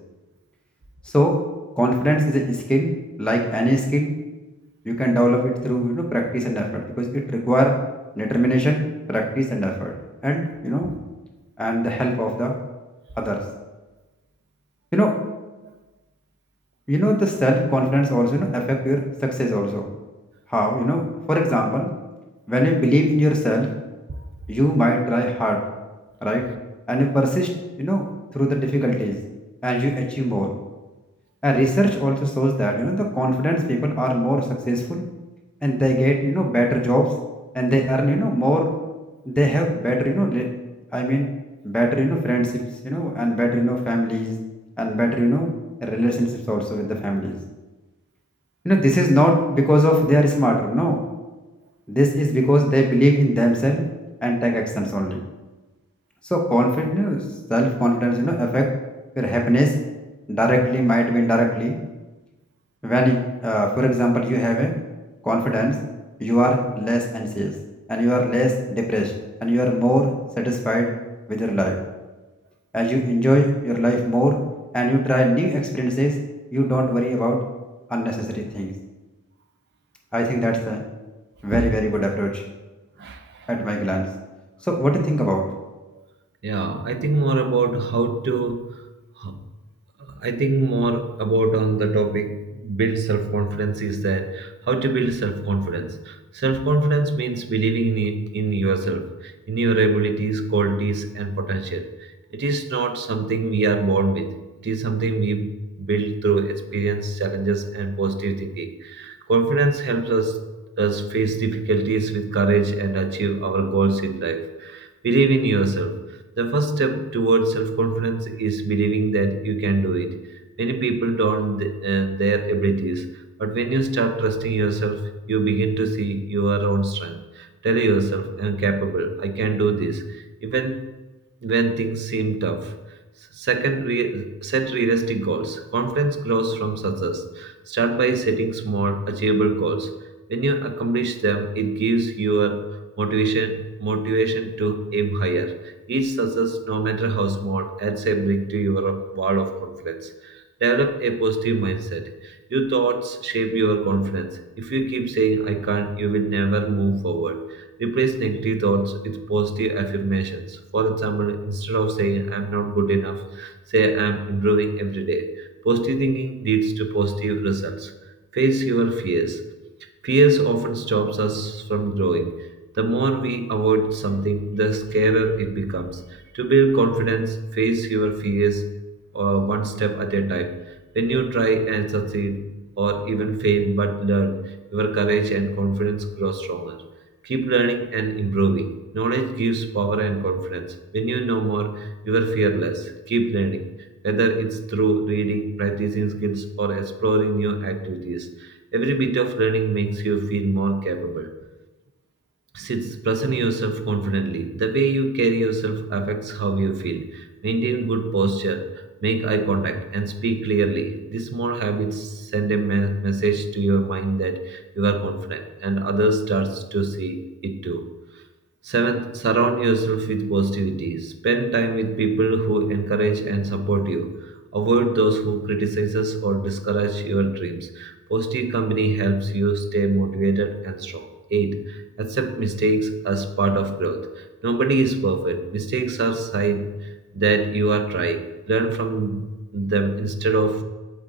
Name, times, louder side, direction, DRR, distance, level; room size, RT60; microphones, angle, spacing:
voice 1, 1.8-4.1 4.8-7.8 8.2-9.9 10.2-10.9 11.6-12.5 13.2-13.4 14.9-15.1 16.9-19.8 20.5-21.0 21.3-21.9 22.5-23.7 24.5-25.6 26.2-26.4 26.9-27.5 27.8-28.0 28.3-29.2 29.6-30.5 31.4-35.0 35.6-37.1 37.5-38.7 39.3-40.5 40.9-41.3 41.6-42.5 42.8-44.4 44.8-45.5 45.8-47.4 48.6-51.0 51.9-53.8 54.2-55.2 56.3-57.2 57.5-58.7 59.2-59.7 60.3-61.8 62.8-64.7 65.2-65.7 66.2-67.5 67.9-69.1 69.4-70.9 71.3-71.8 72.7-74.4 74.7-76.2 76.5-77.4 77.9-78.7 80.1-80.8 81.4-82.4 83.5-84.1 84.6-85.4, equal, 5° left, 0 dB, 0.6 m, -21 dB
voice 2, 83.0-83.7 86.4-88.8 89.2-89.4 90.0-104.3 104.6-105.5 105.8-110.4 110.8-116.0 116.4-120.2 120.6-123.1 123.4-130.8 131.4-132.7 133.3-139.9 140.3-142.6 143.0-154.3 154.6-167.9 168.3-169.4 170.0-172.3 172.8-176.0 176.3-178.6 179.1-180.5 180.9-182.4 182.8-184.4 184.7-186.8 187.2-193.7 194.0-201.3 202.5-208.6 209.0-217.9 218.6-224.1 224.5-236.7 237.1-240.6, right 3 dB, 50° right, 9 dB, 0.5 m, -23 dB
7.6 x 3.7 x 3.8 m, 1.1 s
head